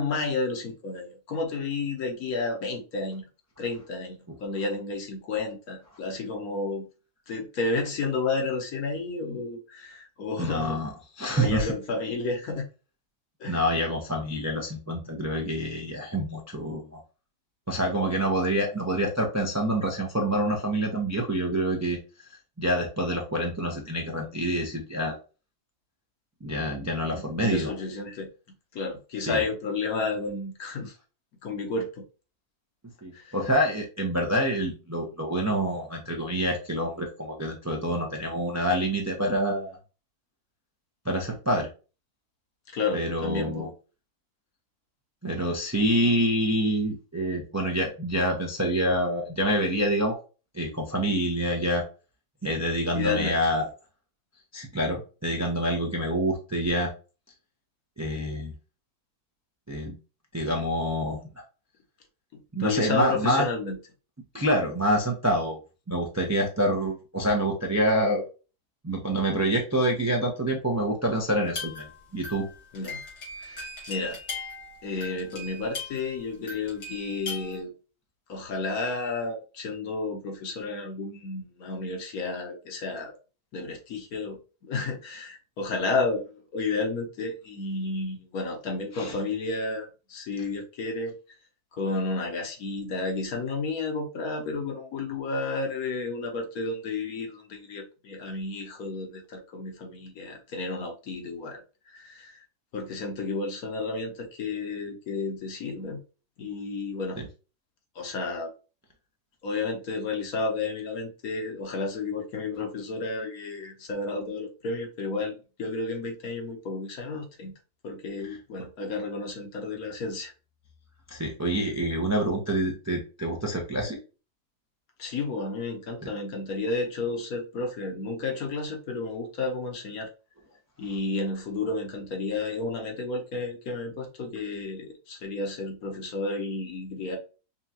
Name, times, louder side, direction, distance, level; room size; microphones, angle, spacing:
voice 1, 0.0-3.2 3.6-6.8 7.3-10.8 11.3-12.7 13.4-13.6 27.1-28.3 28.7-30.9 31.4-32.0 33.1-33.3 42.7-43.7 52.9-53.4 62.3-63.8 72.7-73.0 73.4-74.2 74.8-77.7 78.3-83.1 83.5-91.1 91.7-102.4 102.7-106.0 106.4-107.2 107.9-108.5 109.4-117.5 117.8-120.3 125.0-130.1 130.8-137.2, left 3 dB, 65° left, 1.4 m, -31 dB
voice 2, 10.4-11.7 13.5-17.0 17.7-22.0 22.6-25.2 26.4-27.7 29.3-29.4 33.0-39.8 41.0-41.7 42.9-43.7 45.2-50.2 50.5-51.8 52.4-53.7 54.5-56.9 58.0-58.5 59.7-59.9 60.3-61.2 62.5-63.5 64.3-65.6 65.9-68.2 68.8-72.5 88.9-89.2 107.2-107.3 121.1-124.0, equal, 20° right, 0.4 m, -27 dB
sound 1, 71.5-76.1 76.5-77.6, left 3 dB, 80° left, 2.7 m, -38 dB
5.4 x 2.4 x 2.7 m
omnidirectional pair, 1.7 m